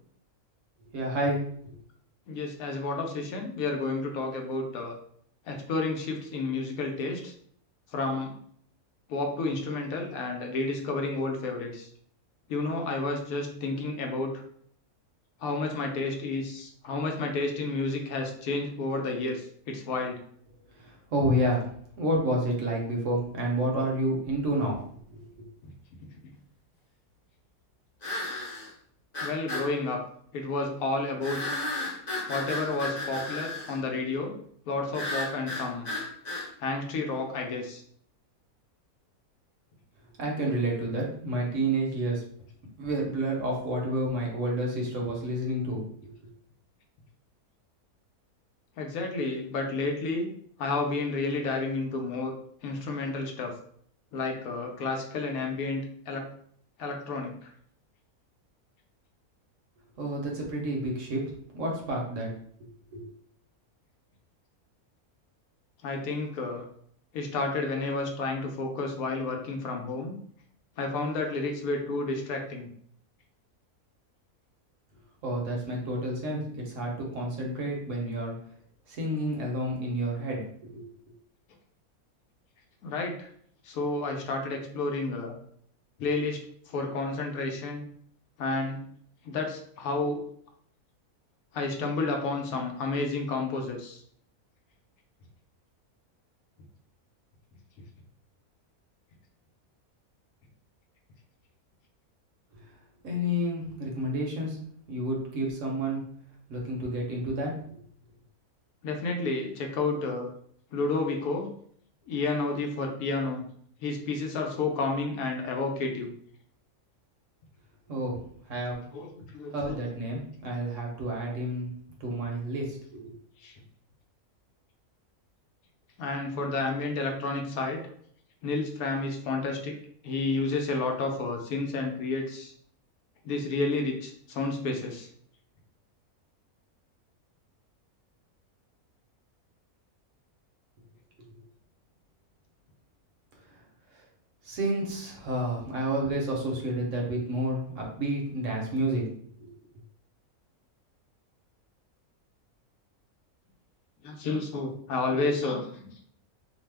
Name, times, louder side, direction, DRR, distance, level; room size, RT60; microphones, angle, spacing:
voice 1, 0.9-1.7 20.8-21.7 22.0-24.8 25.1-25.5 40.2-42.2 42.8-46.1 60.0-61.2 61.5-62.3 62.6-63.1 75.2-78.3 78.9-80.4 80.7-80.9 102.5-102.6 103.0-104.6 104.9-106.0 106.5-107.8 117.9-118.2 118.5-118.8 119.5-121.7 122.0-123.0 144.4-149.0 149.4-149.5, right 1 dB, 65° right, -1 dB, 1.0 m, -30 dB
voice 2, 2.3-5.0 5.5-7.3 7.9-8.3 9.1-11.9 12.5-14.3 15.4-20.2 25.6-25.7 26.2-26.3 29.2-30.0 30.3-31.6 32.3-34.3 34.7-35.9 36.6-37.8 48.8-50.3 50.6-52.3 52.6-53.5 54.1-56.2 56.8-57.5 65.8-66.7 67.1-70.2 70.8-72.7 82.8-83.3 83.6-85.4 86.0-86.4 86.7-87.8 88.4-88.8 89.2-90.2 91.5-94.0 108.8-110.3 110.7-111.5 112.1-113.4 113.8-116.1 118.9-119.9 123.4-123.6 126.0-127.8 128.4-129.8 130.0-132.5 133.2-135.1 154.0-155.9, left 3 dB, 75° left, 3 dB, 1.0 m, -31 dB
sound 1, 24.4-24.5 28.0-28.7 29.1-29.7 31.2-33.8 34.9-36.5, left 2 dB, 40° left, 1.1 m, -34 dB
2.8 x 2.1 x 3.2 m, 0.63 s
omnidirectional pair, 1.6 m